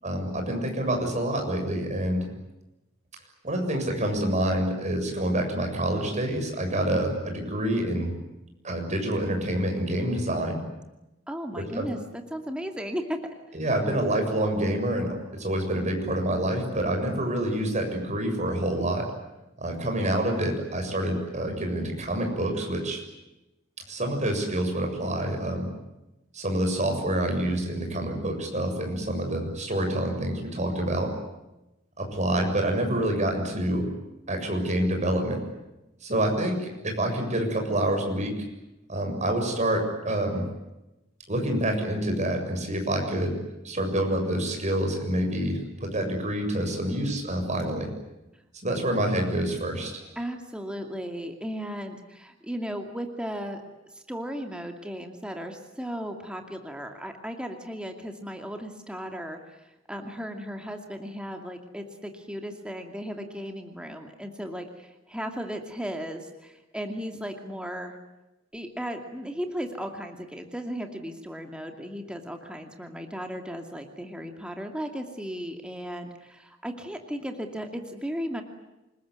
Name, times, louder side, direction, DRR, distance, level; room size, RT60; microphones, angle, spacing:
voice 1, 0.0-2.2 3.4-8.1 8.6-10.6 11.7-11.9 13.5-19.0 19.6-23.0 23.9-25.7 26.3-31.1 32.0-33.9 34.3-35.4 36.0-38.3 38.9-40.5 41.3-43.4 43.6-47.9 48.6-50.1, right 1 dB, 40° right, 3 dB, 7.2 m, -27 dB
voice 2, 11.3-13.2 50.2-53.6 53.9-68.0 68.5-78.4, equal, 5° right, 4 dB, 2.5 m, -36 dB
27.5 x 21.0 x 9.6 m, 0.97 s
head